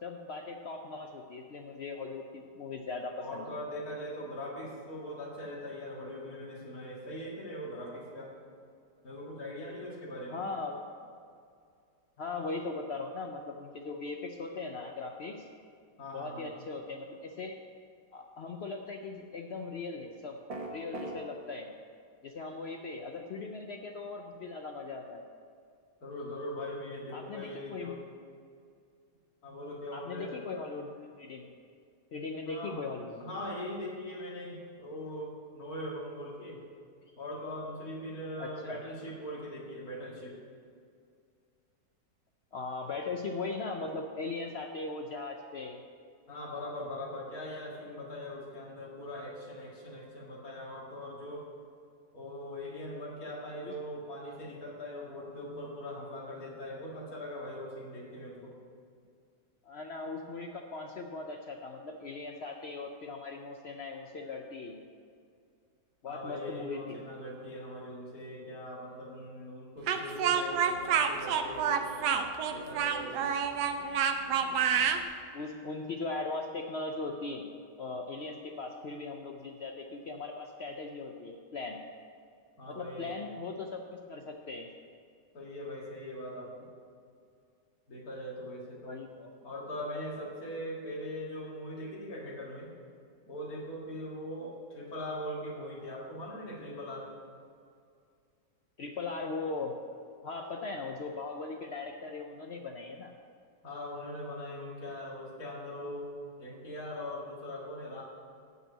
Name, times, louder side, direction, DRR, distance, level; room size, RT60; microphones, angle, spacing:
voice 1, 0.0-3.5 10.3-10.8 12.2-15.5 16.1-17.6 18.1-20.4 20.7-21.7 22.2-25.2 27.1-28.0 29.9-31.5 32.1-33.4 38.4-38.8 42.5-45.8 53.6-53.8 59.6-64.8 66.0-67.0 75.3-77.5 77.8-81.8 82.7-84.7 88.8-89.3 98.8-99.7 100.2-103.1, left 3 dB, 75° left, 3 dB, 0.6 m, -39 dB
voice 2, 3.2-8.3 9.0-10.5 16.0-16.4 26.0-28.0 29.4-30.3 32.5-32.8 33.2-36.6 37.2-40.4 46.3-51.5 52.1-58.6 66.1-72.1 72.5-73.3 82.6-83.1 85.3-86.7 87.9-89.0 89.4-92.7 93.3-97.1 103.6-106.1 106.4-108.0, left 1 dB, 55° left, -3 dB, 2.3 m, -41 dB
sound 1, 20.5-21.2, right 2 dB, 25° right, 0.8 m, -38 dB
Speech, 69.9-75.0, right 7 dB, 75° right, 1.2 m, -28 dB
8.9 x 5.4 x 7.8 m, 2.3 s
omnidirectional pair, 1.8 m